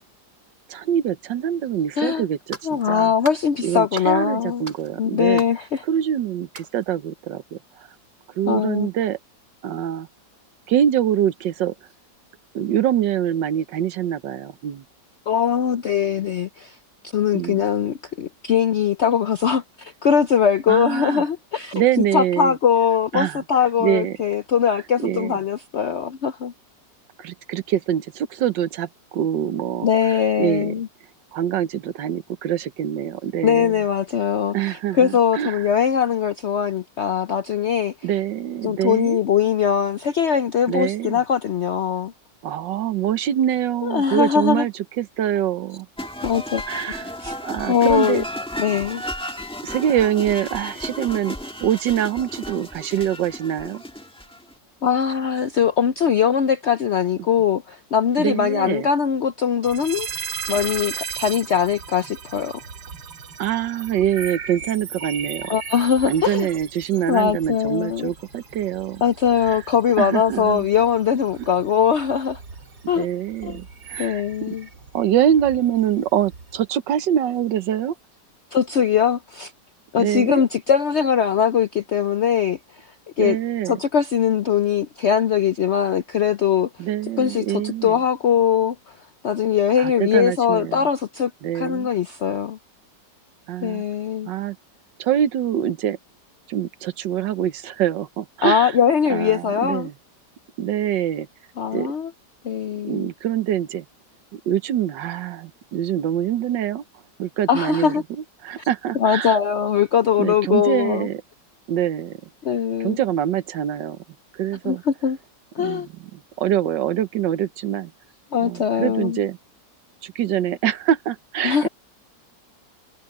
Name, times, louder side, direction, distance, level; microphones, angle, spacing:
voice 1, 0.7-2.6 2.9-3.1 3.6-5.4 5.9-7.6 8.4-9.2 9.6-10.1 10.7-11.7 12.5-14.8 17.3-17.6 20.7-21.2 21.7-22.5 23.1-23.4 23.8-24.2 25.0-25.3 27.2-29.9 30.4-30.7 31.3-33.7 34.5-35.6 38.0-39.2 40.7-41.2 42.4-45.9 46.7-47.2 47.4-48.2 49.6-51.4 51.6-53.8 58.2-58.9 63.4-65.5 66.0-69.0 69.5-69.6 70.0-70.6 72.9-74.6 74.9-77.9 80.0-80.4 83.2-83.8 86.8-87.9 89.8-90.8 91.4-91.9 93.5-93.8 94.2-94.6 95.0-96.0 96.5-98.8 99.1-99.9 100.6-101.3 101.7-101.9 102.8-103.8 104.3-106.8 107.2-109.4 110.2-111.2 111.7-112.2 112.8-114.0 114.3-114.8 115.6-115.9 116.1-117.9 118.4-119.4 120.0-121.7, right 10 dB, 85° right, 1.6 m, -24 dB
sound 1, 2.5-2.9 3.2-3.5 4.0-4.3 4.7-6.2 6.5-6.9, right 1 dB, 30° right, 4.0 m, -38 dB
voice 2, 2.6-4.7 5.0-5.8 8.4-8.9 15.3-16.8 17.1-21.8 22.1-26.5 29.8-30.9 33.4-37.9 38.6-42.1 43.8-44.6 46.2-46.6 47.2-47.4 47.7-48.2 48.6-49.0 54.8-60.1 60.5-62.6 65.5-66.5 67.1-68.1 69.0-72.4 72.9-73.1 73.4-73.6 74.0-74.7 78.5-79.5 79.9-82.6 83.2-83.4 83.6-86.7 87.2-88.8 89.2-92.6 93.6-94.3 98.4-99.9 101.6-102.1 102.4-103.1 107.5-108.0 108.6-108.7 108.9-111.1 112.4-113.0 114.6-115.2 115.6-115.9 118.3-119.2 121.4-121.7, left 8 dB, 70° left, 0.6 m, -21 dB
sound 2, 46.0-54.5, left 1 dB, 5° left, 1.3 m, -34 dB
science fiction noise, 59.6-76.7, right 6 dB, 65° right, 2.0 m, -37 dB
omnidirectional pair, 1.9 m